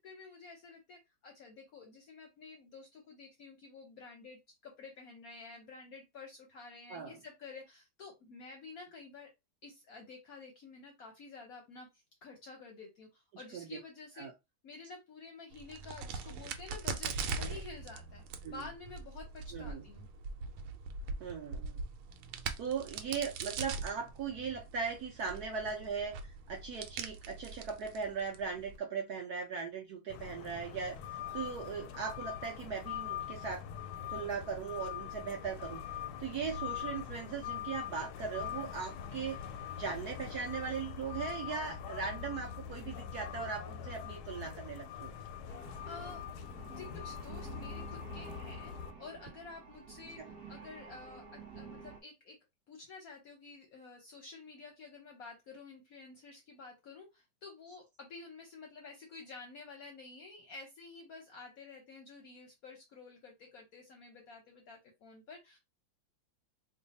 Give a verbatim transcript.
कभी मुझे ऐसा लगता है अच्छा देखो जैसे मैं अपने दोस्तों को देख रही हूँ कि वो ब्रांडेड कपड़े पहन रहे हैं, ब्रांडेड पर्स उठा रहे हैं, ये हाँ, सब कर रहे हैं, तो मैं भी ना कई बार इस अ, देखा-देखी में ना काफ़ी ज़्यादा अपना खर्चा कर देती हूँ कुछ और कर जिसकी दे वजह से हाँ। मेरे ना पूरे महीने का जिसको बोलते हैं ना बजट वही हिल जाता है। हुँ। बाद में मैं बहुत हुँ, हुँ। पछताती हूँ। हुँ। तो ये मतलब आपको ये लगता है कि सामने वाला जो है अच्छी-अच्छी अच्छे-अच्छे कपड़े पहन रहा है, ब्रांडेड कपड़े पहन रहा है, ब्रांडेड जूते पहन रहा है या तो अ, आपको लगता है कि मैं भी उनके साथ तुलना करूँ और उनसे बेहतर करूँ। तो ये सोशल इन्फ्लुएंसर्स जिनकी आप बात कर रहे हो वो आपके जानने-पहचानने वाले लोग हैं या रैंडम आपको कोई भी दिख जाता है और आप उनसे अपनी तुलना करने लगती हो? अ, जी कुछ दोस्त मेरे खुद के हैं और अगर आप मुझसे अच्छा। अगर अ अ अ, मतलब एक एक पूछना चाहते हो कि अ, सोशल मीडिया की अगर मैं बात करूँ, इन्फ्लुएंसर्स की बात करूँ, तो वो अभी उनमें से मतलब ऐसे कोई जानने वाला नहीं है। ऐसे ही बस आते रहते हैं जो रील्स पर स्क्रॉल करते-करते समय बिताते-बिताते फ़ोन पर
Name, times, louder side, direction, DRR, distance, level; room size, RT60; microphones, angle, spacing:
voice 1, 0.0-9.3 9.6-14.3 14.6-20.1 45.8-50.2 50.5-52.4 52.7-65.6, left 4 dB, 65° left, 2 dB, 0.9 m, -50 dB
voice 2, 13.3-13.7 14.2-14.3 18.4-18.7 19.5-19.8 21.2-21.8 22.6-33.6 34.1-35.8 36.2-39.4 39.8-45.1 50.2-50.3, right 6 dB, 65° right, 2 dB, 1.0 m, -39 dB
Crack, 15.5-28.8, right 4 dB, 85° right, 1.4 m, -42 dB
sound 1, 30.1-48.9, left 9 dB, 85° left, 1.4 m, -43 dB
sound 2, 45.5-52.0, right 4 dB, 40° right, 1.6 m, -50 dB
3.3 x 2.2 x 4.0 m, 0.23 s
omnidirectional pair, 2.2 m